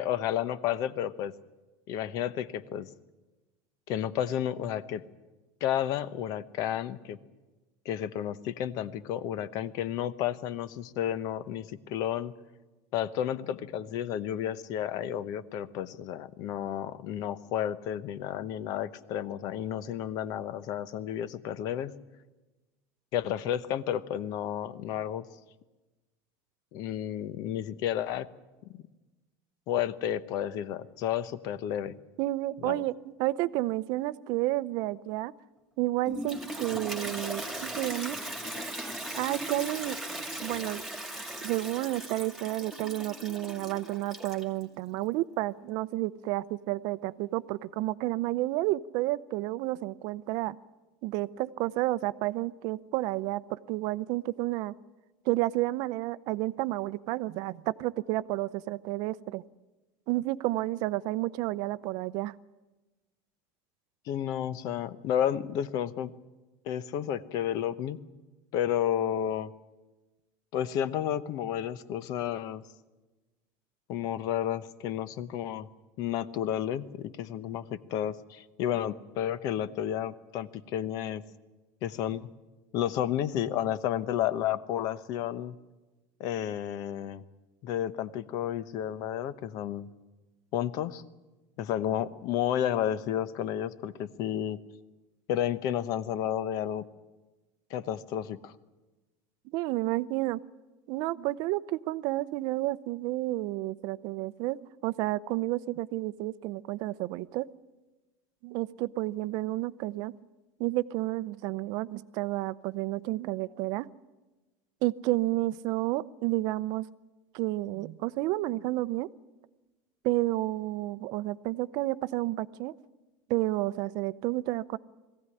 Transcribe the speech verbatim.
Ojalá no pase, pero, pues, imagínate que, pues, que no pase uno, o sea, que cada huracán que que se pronostica en Tampico, huracán que no pasa, no sucede, no, ni ciclón, o sea, tormenta tropical sí, o sea, lluvias sí hay, obvio, pero, pues, o sea, no no fuertes ni nada ni nada extremo, o sea, y no se inunda nada, o sea, son lluvias superleves que refrescan, pero, pues, no no algo s mm, ni siquiera fuerte, por así decirlo, solo superleve, Sí, sí. ¿no? Oye, ahorita que mencionas que eres de allá, igual sé que, ¿cómo se llama? Ay, que hay un bueno, según está la historia de que hay un ovni abandonado por allá en Tamaulipas, no sé si sea así cerca de Tampico, porque como que la mayoría de historias que luego uno se encuentra de estas cosas, o sea, parecen que es por allá, porque igual dicen que es una que la ciudad madera allá en Tamaulipas, o sea, está protegida por los extraterrestres. Y sí, como dices, o sea, hay mucha oleada por allá. Sí, no, o sea, la verdad desconozco eso, o sea, que del ovni, pero, pues, sí han pasado como varias cosas como raras que no son como naturales y que son como afectadas. Y bueno, te digo que la teoría tan pequeña es que son los ovnis y honestamente la la población, eh, de Tampico y Ciudad Madero, que son puntos, están como muy agradecidos con ellos porque sí creen que nos han salvado de algo catastrófico. Sí, me imagino. No, pues yo lo que he contado así luego así de extraterrestres, o sea, conmigo sí es así de historias que me cuentan los abuelitos, es que, por ejemplo, en una ocasión dice que uno de sus amigos estaba, pues, de noche en carretera y que en eso, digamos que, o sea, iba manejando bien, pero, o sea, pensó que había pasado un bache, pero, o sea, se detuvo y toda la cosa.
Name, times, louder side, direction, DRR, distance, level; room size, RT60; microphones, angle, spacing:
voice 1, 0.0-1.3 1.9-2.9 3.9-5.0 5.6-7.2 7.8-12.3 12.9-22.0 23.1-25.3 26.7-28.3 29.7-31.9 32.6-32.8 64.1-66.1 66.6-68.0 68.5-69.5 70.5-72.6 73.9-75.7 76.0-81.2 81.8-82.3 82.7-85.6 86.2-87.2 87.6-89.9 90.5-91.0 91.6-94.6 95.3-96.8 97.7-98.5, left 10 dB, 45° left, 15 dB, 0.9 m, -31 dB
voice 2, 32.2-35.3 35.8-38.2 39.2-40.0 40.4-40.8 41.4-50.6 51.0-54.7 55.3-59.4 60.1-62.3 99.5-100.4 100.9-107.5 108.4-110.1 110.6-113.9 114.8-116.9 117.3-119.1 120.0-122.7 123.3-124.8, right 17 dB, 50° right, 16 dB, 0.6 m, -31 dB
Toilet flush, 36.0-44.6, right 1 dB, ahead, 2.4 m, -38 dB
21.5 x 16.0 x 9.8 m, 1.1 s
cardioid pair, 160°, 8 cm